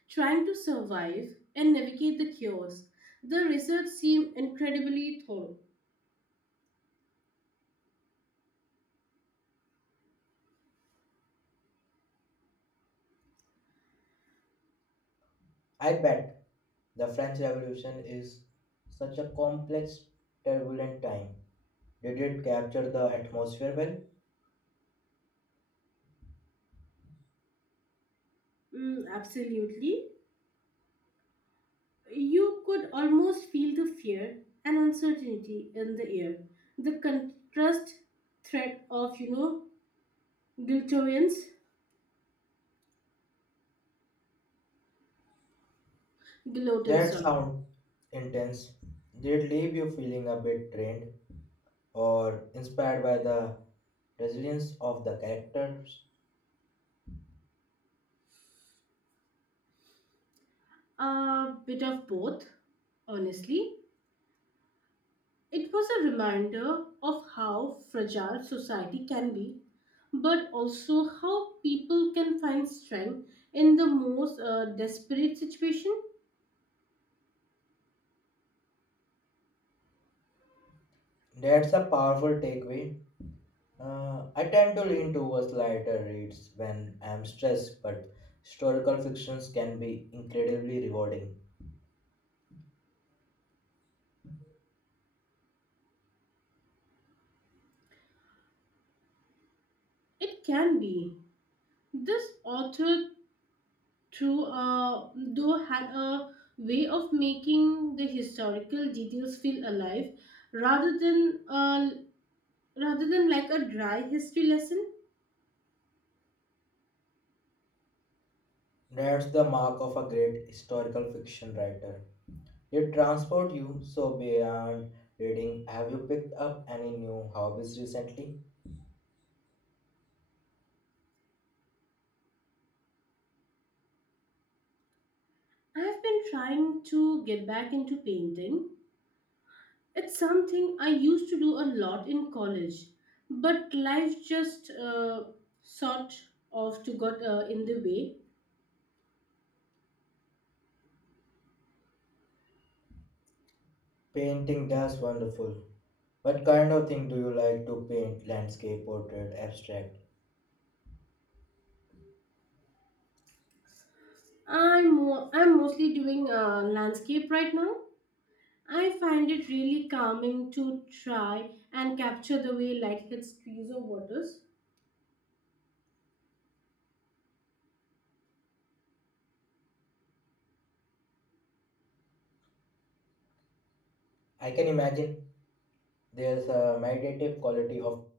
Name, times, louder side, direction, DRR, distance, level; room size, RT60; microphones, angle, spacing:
voice 1, 0.1-1.3 1.5-2.8 3.2-5.5 28.7-30.0 32.1-34.3 34.6-36.4 36.8-37.2 37.5-37.8 38.4-39.6 40.6-41.5 46.5-47.2 61.0-62.3 63.1-63.6 65.5-69.5 70.1-73.2 73.5-76.0 100.2-101.1 101.9-103.0 104.1-106.2 106.6-111.9 112.8-114.8 135.7-138.6 139.5-139.6 139.9-142.8 143.3-145.2 145.7-146.2 146.5-148.1 164.5-167.8 168.7-171.4 171.7-174.3, right 1 dB, 50° right, -2 dB, 2.8 m, -29 dB
voice 2, 15.8-16.3 17.0-18.3 19.0-20.0 20.4-21.3 22.0-24.0 46.9-47.5 48.1-48.7 49.1-51.1 51.9-53.5 54.2-56.0 81.3-82.9 83.8-88.0 88.5-91.3 118.9-122.0 122.7-124.8 125.2-128.3 154.1-155.6 156.2-159.9 184.4-185.2 186.1-188.0, left 1 dB, 25° left, -4 dB, 3.8 m, -30 dB
11.0 x 8.7 x 2.7 m, 0.37 s
head